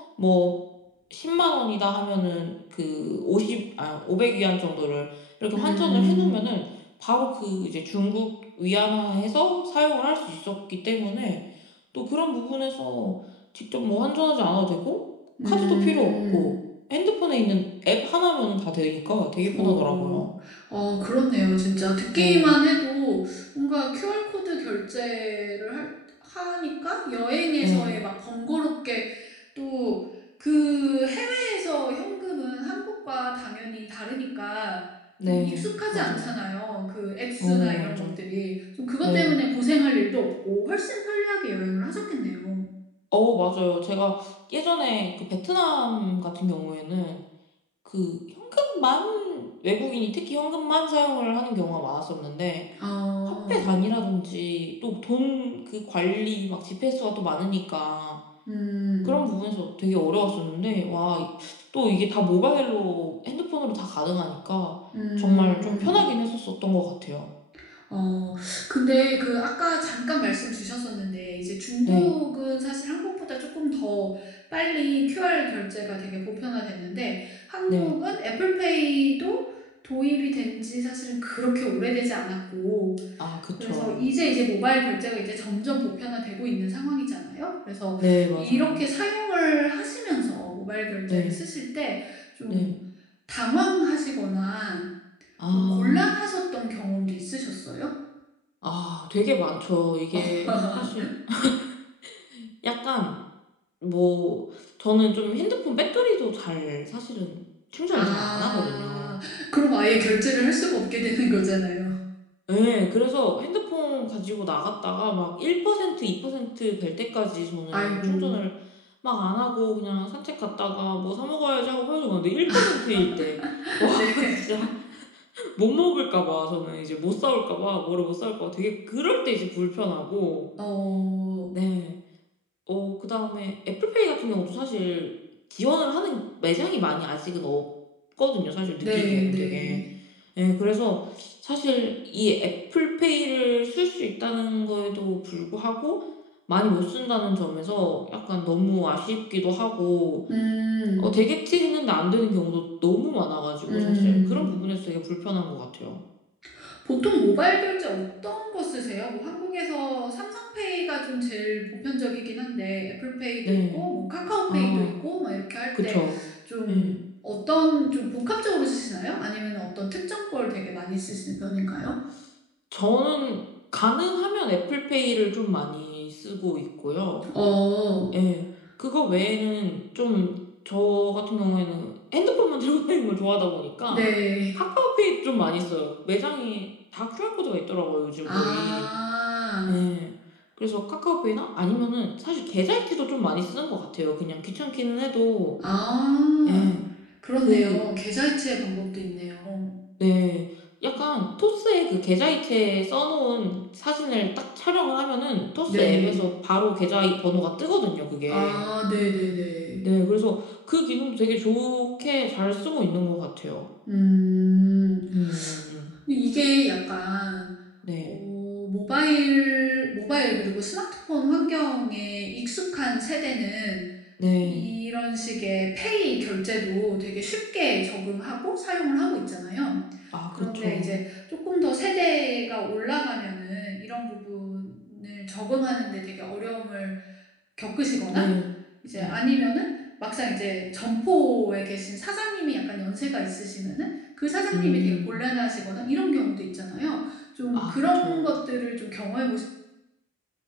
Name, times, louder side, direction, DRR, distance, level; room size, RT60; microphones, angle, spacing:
voice 1, 0.2-0.5 1.1-5.1 5.4-6.6 7.0-8.3 8.6-11.4 11.9-13.1 13.5-15.0 15.4-16.5 16.9-20.3 22.2-22.6 27.6-28.0 35.2-36.4 37.4-38.2 39.0-39.4 43.1-47.2 47.9-52.6 53.3-58.2 59.1-64.7 65.2-67.3 71.9-72.1 77.7-78.0 83.2-84.1 88.0-88.8 91.1-91.4 92.5-92.8 95.4-96.0 98.6-101.7 102.0-103.2 103.8-107.4 107.7-109.2 112.5-118.5 119.0-123.4 123.8-124.7 125.4-130.5 131.5-132.0 132.7-133.5 133.8-135.1 135.5-137.7 138.2-139.8 140.4-146.0 146.5-150.2 151.0-156.0 163.4-163.9 164.5-165.0 165.7-166.2 166.7-167.0 172.7-173.4 173.7-177.3 178.1-178.4 178.8-180.3 180.7-184.0 184.6-188.9 189.7-190.1 190.6-195.6 196.5-196.8 197.5-197.8 200.0-200.5 200.8-204.3 204.6-208.6 209.8-213.7 215.1-215.9 217.8-218.2 224.2-224.7 230.1-231.0 238.1-238.5 238.9-239.2 244.5-245.2 247.5-247.7 248.0-248.3, left 3 dB, 45° left, 5 dB, 0.3 m, -25 dB
voice 2, 5.5-6.4 15.4-16.5 19.5-25.9 26.2-30.0 30.4-34.8 35.3-42.7 52.8-53.7 58.5-59.1 64.9-66.0 67.5-79.4 79.9-83.0 83.6-88.0 88.4-92.8 93.3-94.9 95.5-97.9 100.1-101.1 107.9-112.0 117.7-118.3 122.5-123.0 123.6-124.4 130.6-131.6 138.8-139.9 150.3-151.2 153.7-154.6 156.5-166.0 166.5-167.0 167.2-171.9 177.3-178.1 183.9-184.6 188.2-189.8 195.6-196.8 197.2-199.8 205.7-206.2 208.3-209.9 213.9-215.6 216.1-217.6 218.0-223.9 224.4-229.8 230.4-237.0 237.6-238.3 238.8-239.7 240.0-243.9 244.2-249.4, equal, ahead, -5 dB, 0.6 m, -26 dB
2.8 x 2.7 x 2.5 m, 0.85 s
head